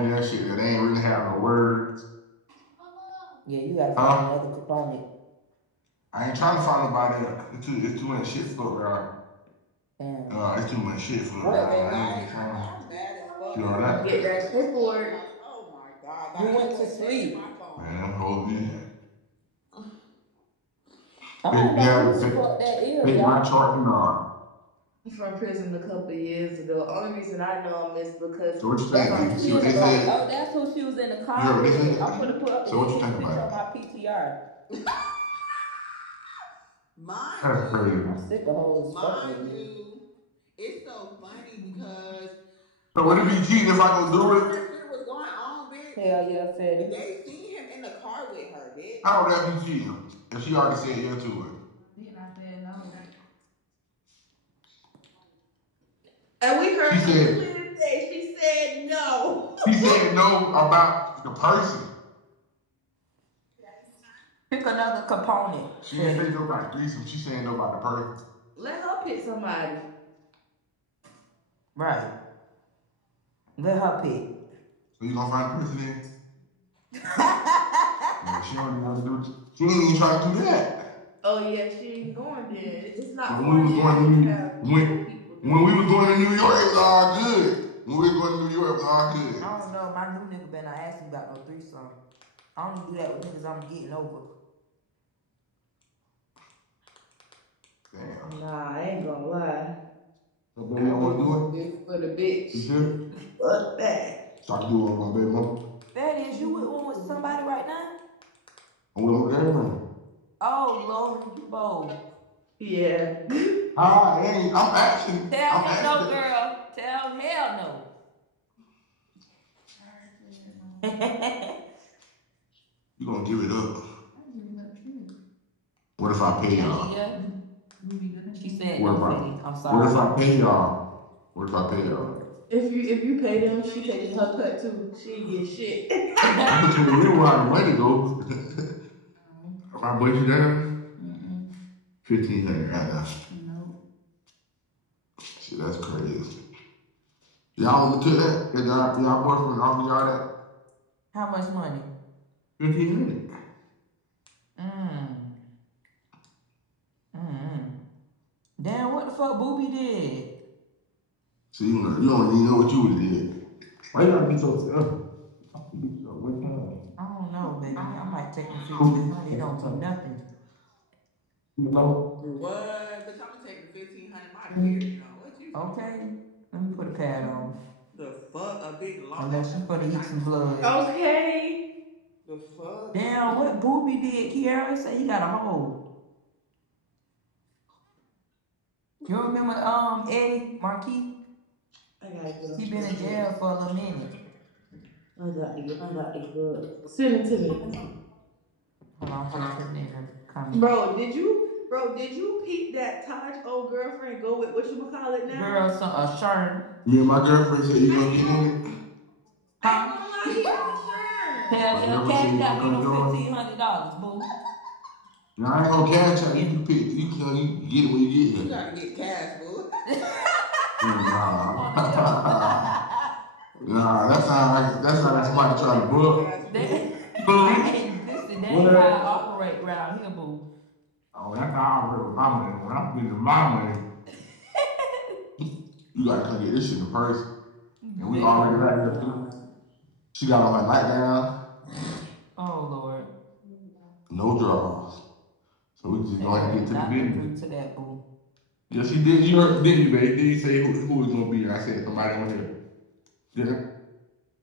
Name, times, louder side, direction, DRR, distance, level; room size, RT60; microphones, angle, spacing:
voice 1, 0.0-1.8 4.0-4.2 6.1-9.0 10.3-12.6 13.6-14.0 17.8-18.8 21.2-22.3 23.0-24.2 28.6-30.1 31.4-32.4 32.7-33.4 37.4-38.1 41.6-42.2 42.9-44.4 49.0-50.0 50.3-51.5 52.0-52.9 56.9-57.3 59.7-60.9 61.2-61.8 65.8-68.0 75.0-76.0 78.3-79.2 79.6-80.9 82.6-82.8 83.3-84.3 84.6-84.9 85.4-87.5 87.9-89.4 97.9-98.4 100.6-101.4 102.7-102.9 104.4-105.6 106.3-106.7 106.9-107.1 109.0-109.8 113.8-115.2 115.5-116.1 119.8-120.8 123.0-123.9 124.3-125.1 126.0-126.9 127.1-127.3 127.8-129.1 129.6-130.8 131.4-132.1 136.5-138.4 139.3-140.7 141.0-141.5 142.1-143.7 145.2-146.3 147.6-150.2 152.6-153.4 161.5-163.2 163.8-165.0 165.7-166.8 167.4-169.0 169.3-169.8 171.6-172.0 174.5-174.7 177.2-177.3 206.9-208.8 211.7-213.2 215.4-218.4 220.8-222.7 223.6-226.1 227.2-227.7 228.1-228.9 231.1-233.8 235.9-237.2 238.0-239.2 240.1-241.4 243.0-243.1 243.4-243.6 244.1-245.0 245.8-247.2 248.7-252.4 253.4-253.5, left 2 dB, 40° left, 1 dB, 0.7 m, -22 dB
voice 2, 2.8-5.0 10.0-10.4 11.4-11.9 12.9-13.5 16.3-17.3 21.4-23.5 28.9-34.3 38.0-39.6 46.0-46.9 63.6-64.2 64.5-66.3 71.8-72.1 73.6-74.2 76.9-78.4 89.4-91.9 92.6-94.2 105.9-107.9 110.4-111.9 115.3-116.5 116.8-117.8 120.8-121.5 126.6-127.2 128.4-130.0 131.7-132.3 136.2-136.5 136.9-137.7 151.1-151.9 154.6-155.4 157.1-157.7 158.6-160.2 167.0-170.2 175.5-176.1 176.5-177.6 179.2-180.7 182.9-185.8 189.1-191.1 192.6-194.1 199.0-200.1 200.3-200.6 205.3-206.6 209.6-209.9 211.5-214.3 219.9-223.1 226.5-227.3 227.6-230.4 234.1-235.2 237.8-238.6 242.4-243.1 246.2-248.0, right 3 dB, 55° right, 3 dB, 0.5 m, -27 dB
voice 3, 11.8-14.0 14.3-18.9 19.7-20.1 20.9-21.4 34.7-36.5 37.0-38.1 38.9-40.0 40.6-42.3 43.0-46.0 46.8-49.0 52.7-53.1 54.7-54.8 76.9-77.0 119.6-119.7 133.7-134.3 135.1-135.7 172.2-175.9 176.7-177.0 177.9-180.4 182.2-182.9 183.3-183.5 189.0-189.3 193.9-194.0 194.7-194.9 195.8-196.3 196.6-196.7 197.6-197.9 199.0-200.4 210.2-212.7 214.2-214.5 218.4-220.4 220.7-222.0 224.2-224.5 225.0-226.9 228.7-229.4 238.0-239.5 241.6-242.1, left 1 dB, 10° left, -1 dB, 1.0 m, -36 dB
voice 4, 13.8-15.1 25.0-28.8 29.1-29.5 29.7-30.0 56.4-60.0 68.6-69.8 81.2-84.9 85.3-85.6 98.2-99.7 100.8-102.9 103.4-104.1 112.6-113.5 132.5-137.1 180.6-181.6 192.0-193.2 195.2-195.7 196.3-196.6 196.9-197.6 200.5-201.4 201.7-205.6 207.9-208.4 209.6-210.6 210.9-211.5, equal, 30° right, -2 dB, 1.1 m, -27 dB
4.6 x 3.0 x 3.8 m, 0.99 s
wide cardioid pair, 80°, 48 cm